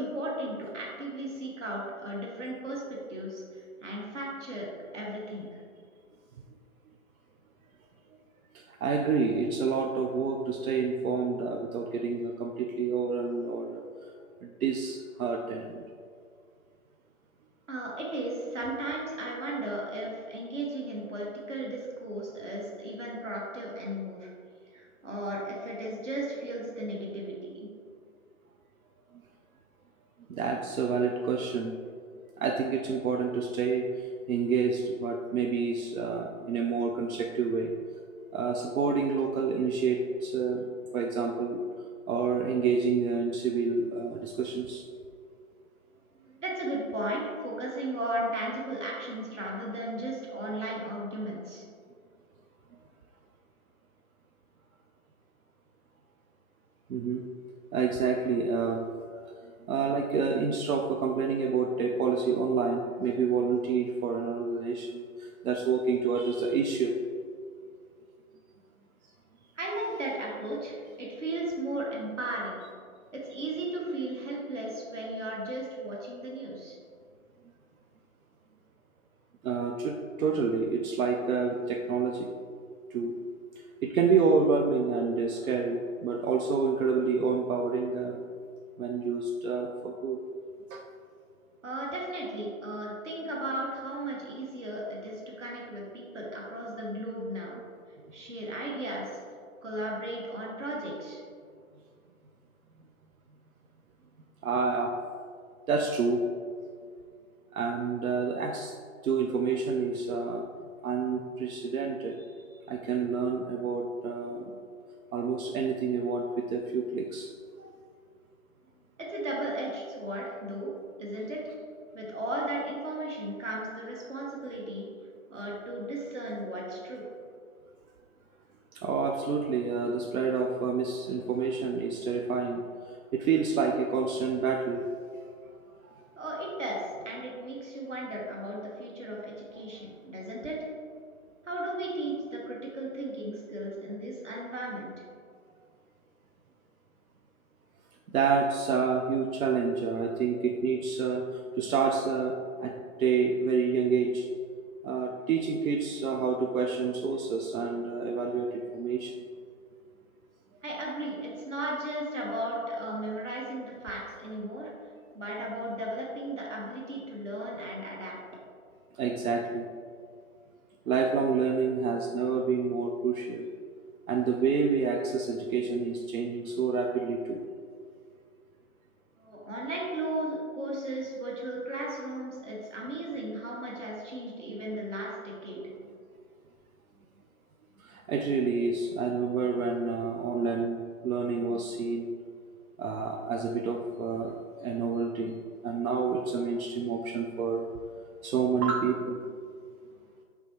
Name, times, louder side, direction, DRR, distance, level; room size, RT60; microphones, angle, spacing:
voice 1, 0.0-4.7 4.9-5.5 17.7-24.3 24.7-27.7 46.2-51.6 69.5-72.6 73.1-76.8 91.6-97.6 98.1-99.2 99.6-101.2 119.1-120.7 121.0-121.4 121.9-124.9 125.3-127.0 136.2-140.5 141.4-145.0 160.6-164.7 165.1-168.2 179.2-185.6, right 1 dB, 60° right, -3 dB, 1.3 m, -35 dB
voice 2, 8.5-14.1 14.4-15.8 30.3-31.7 32.4-37.7 38.3-40.7 40.9-41.6 42.1-44.8 56.9-57.3 57.7-58.8 59.7-66.9 79.4-82.3 82.9-83.2 83.6-88.2 88.8-90.2 90.7-90.8 104.4-105.0 105.7-106.2 107.5-108.7 109.0-110.4 110.8-112.3 112.7-114.5 115.1-117.3 117.6-117.7 128.7-134.9 135.2-135.4 135.9-136.0 148.1-154.3 154.8-159.2 168.9-169.7 170.9-173.5 174.1-177.4 187.8-192.1 192.8-195.4 195.6-197.6 198.2-199.2, right 5 dB, 85° right, 3 dB, 0.5 m, -29 dB
4.8 x 3.4 x 2.9 m, 2.1 s
hypercardioid pair, 175°, 42 cm